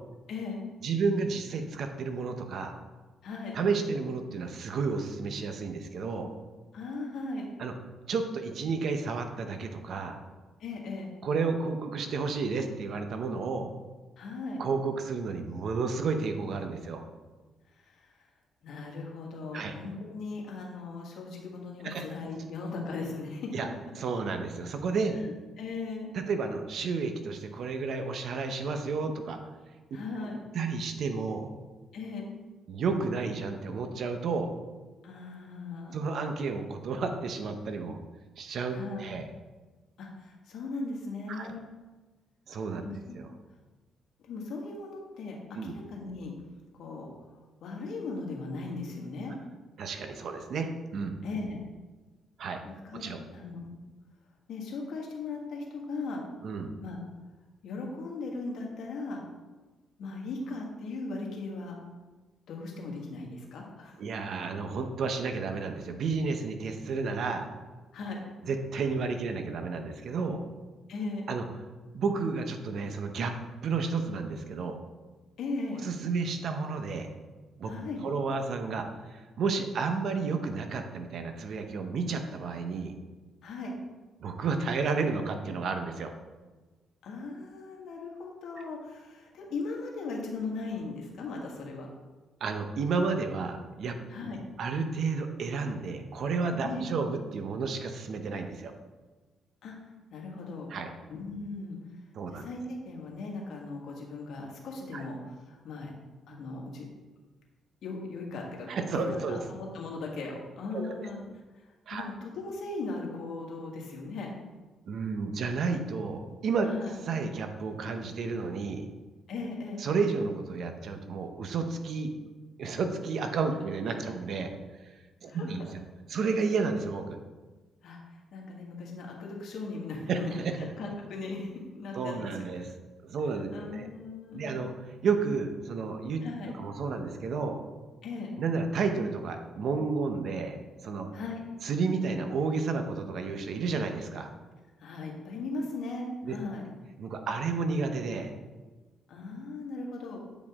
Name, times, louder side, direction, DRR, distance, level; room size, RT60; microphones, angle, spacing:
voice 1, 0.3-0.6 3.2-3.6 6.7-7.5 10.6-11.1 14.2-14.6 17.7-18.3 18.6-23.5 25.2-26.1 29.9-30.4 31.9-32.3 35.0-36.0 38.7-39.1 40.0-41.6 42.8-43.2 44.2-46.3 46.7-47.1 47.6-49.3 51.2-51.6 52.6-53.0 53.3-53.7 54.5-56.2 56.8-57.0 57.6-59.2 60.0-61.7 62.5-64.0 67.9-68.2 70.9-71.3 75.4-75.8 77.6-78.0 83.4-83.8 87.0-91.9 94.1-94.4 96.6-96.8 99.6-99.8 100.1-100.7 101.1-101.8 102.3-105.9 106.3-106.9 107.8-111.2 111.6-114.3 116.6-116.9 119.3-119.8 125.3-125.5 127.8-132.3 133.5-134.6 136.2-136.6 138.0-138.3 141.1-141.4 144.8-146.6 149.1-150.2, left 3 dB, 70° left, -1 dB, 1.7 m, -38 dB
voice 2, 0.8-2.8 3.5-6.3 7.6-7.7 8.1-10.2 11.2-13.7 14.6-17.0 19.5-19.7 21.8-22.0 23.5-23.7 24.0-25.2 26.1-29.4 30.5-31.5 32.7-34.5 35.9-38.0 38.4-39.3 41.3-41.5 42.5-42.8 43.1-43.3 45.5-45.8 49.8-51.2 52.4-52.6 53.0-53.2 56.4-56.7 64.0-67.5 68.4-70.4 71.3-71.4 71.9-73.3 73.6-74.8 75.8-77.1 77.6-77.7 78.0-82.9 84.2-86.1 92.4-94.0 94.6-98.7 100.7-100.9 102.1-102.4 104.9-105.0 108.7-109.4 110.7-110.9 111.9-112.1 114.9-116.7 117.1-118.8 119.8-122.1 122.6-124.5 124.9-125.0 125.2-125.6 126.1-127.2 130.1-130.5 131.9-132.7 133.0-133.9 134.3-134.7 135.0-136.2 136.6-137.6 138.4-140.6 140.8-141.1 141.6-144.3 146.2-146.4 147.0-148.3, right 4 dB, 65° right, 6 dB, 0.8 m, -31 dB
9.1 x 5.1 x 3.6 m, 1.3 s
cardioid pair, 90°, 0 cm